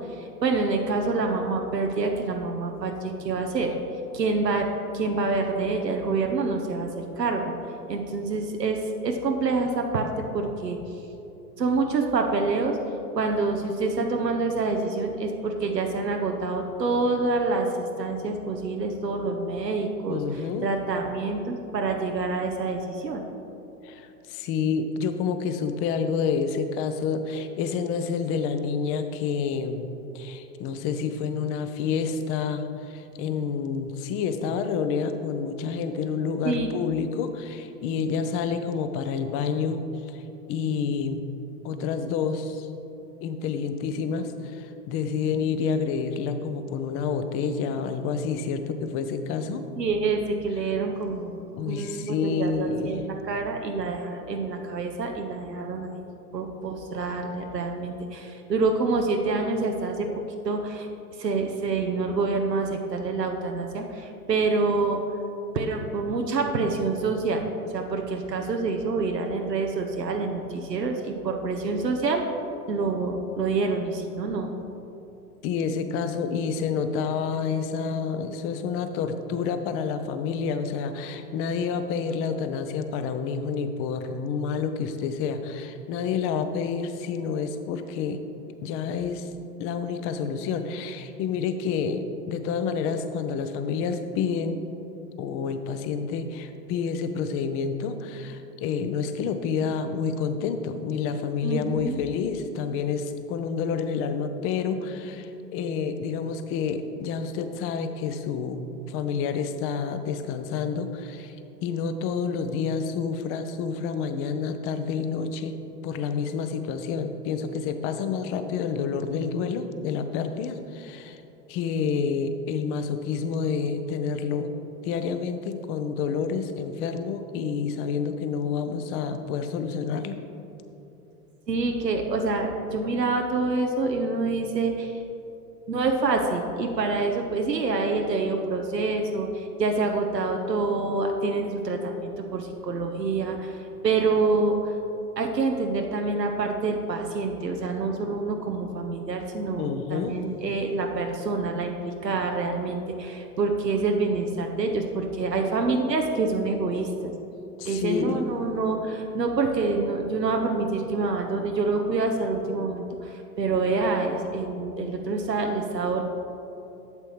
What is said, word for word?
Bueno, en el caso de la mamá, pero el día que la mamá falle, ¿qué va a hacer? ¿Quién va, quién va a ver de ella? El gobierno no se va a hacer cargo. Entonces es, es compleja esa parte porque son muchos papeleos. Cuando si usted está tomando esa decisión es porque ya se han agotado todas las instancias posibles, todos los médicos, uh-huh. tratamientos para llegar a esa decisión. Sí, yo como que supe algo de ese caso. Ese no es el de la niña que, no sé si fue en una fiesta, en, sí, estaba reunida con mucha gente en un lugar sí. público y ella sale como para el baño y otras dos inteligentísimas deciden ir y agredirla como con una botella o algo así, ¿cierto que fue ese caso? Sí, ese que le dieron como Uy, sí. así en la cara y la dejaron, en la cabeza y la dejaron ahí postrada realmente. Duró como siete años y hasta hace poquito se, se dignó el gobierno a aceptarle la eutanasia, pero, pero por mucha presión social, o sea, porque el caso se hizo viral en redes sociales, en noticieros, y por presión social lo, lo dieron, y si no, no. Y ese caso, y se notaba esa, eso es una tortura para la familia, o sea, nadie va a pedir la eutanasia para un hijo ni por malo que usted sea, nadie la va a pedir si no es porque ya es la única solución. Y mire que de todas maneras cuando las familias piden o el paciente pide ese procedimiento, Eh, no es que lo pida muy contento, ni la familia muy feliz, también es con un dolor en el alma, pero eh, digamos que ya usted sabe que su familiar está descansando y no todos los días sufra, sufra mañana, tarde y noche por la misma situación. Pienso que se pasa más rápido el dolor del duelo, de la pérdida, que el masoquismo de tenerlo diariamente con dolores, enfermo y sabiendo que no vamos a poder solucionarlo. Sí, que, o sea, yo miraba todo eso y uno dice, no es fácil, y para eso, pues sí, hay el debido proceso, ya se ha agotado todo, tienen su tratamiento por psicología, pero hay que entender también la parte del paciente, o sea, no solo uno como familiar, sino uh-huh. también eh, la persona, la implicada realmente, porque es el bienestar de ellos, porque hay familias que son egoístas, que sí. dicen, no, no, no, no porque no, yo no voy a permitir que me abandone, yo lo cuido hasta el último momento, pero vea, es, el, el otro está, el Estado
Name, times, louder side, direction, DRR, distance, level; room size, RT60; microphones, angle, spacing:
voice 1, 0.0-3.7 4.1-4.7 4.9-7.5 7.9-10.1 10.3-10.8 11.6-12.8 13.2-23.2 36.4-36.7 49.8-56.0 56.3-60.1 60.4-60.9 61.2-65.0 65.5-72.2 72.7-74.5 101.4-102.0 131.5-135.0 135.7-144.7 145.2-157.1 157.6-166.0, right 3 dB, 90° right, 2 dB, 0.8 m, -27 dB
voice 2, 20.1-20.7 23.8-29.9 30.1-40.2 40.5-41.3 41.6-42.7 43.2-49.6 51.6-53.0 75.4-88.2 88.6-89.3 89.6-94.6 95.2-111.4 111.6-115.6 115.8-121.2 121.5-124.5 124.8-130.2 149.6-150.2 157.6-158.2, left 6 dB, 30° left, 9 dB, 0.6 m, -29 dB
12.0 x 7.6 x 3.2 m, 2.9 s
figure-of-eight pair, 95°, 48 cm